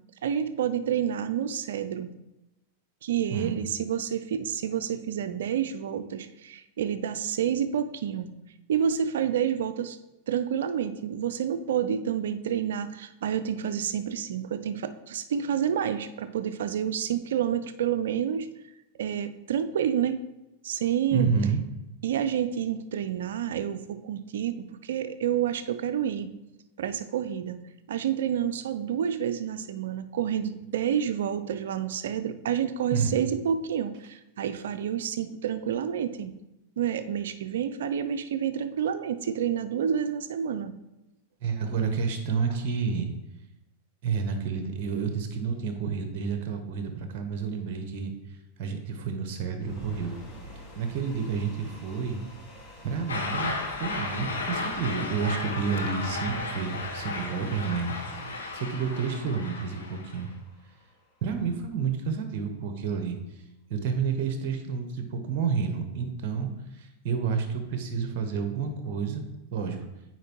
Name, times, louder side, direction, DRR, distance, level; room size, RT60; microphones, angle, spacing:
voice 1, 0.2-2.1 3.0-8.3 8.7-10.0 10.3-18.5 19.0-20.2 20.6-21.3 22.0-26.3 26.8-27.6 27.9-36.3 36.8-40.7, right 9 dB, 70° right, 12 dB, 0.4 m, -29 dB
voice 2, 21.1-21.6 32.9-33.1 41.4-43.1 44.0-48.1 48.6-50.2 50.8-52.2 52.8-60.3 61.2-63.2 63.7-69.2 69.5-69.8, right 6 dB, 55° right, 6 dB, 0.9 m, -30 dB
sound 1, 49.6-61.7, left 1 dB, 25° left, 2.4 m, -48 dB
sound 2, 53.1-60.2, left 3 dB, 85° left, 1.1 m, -34 dB
9.1 x 4.5 x 3.0 m, 0.93 s
hypercardioid pair, 100°, 0 cm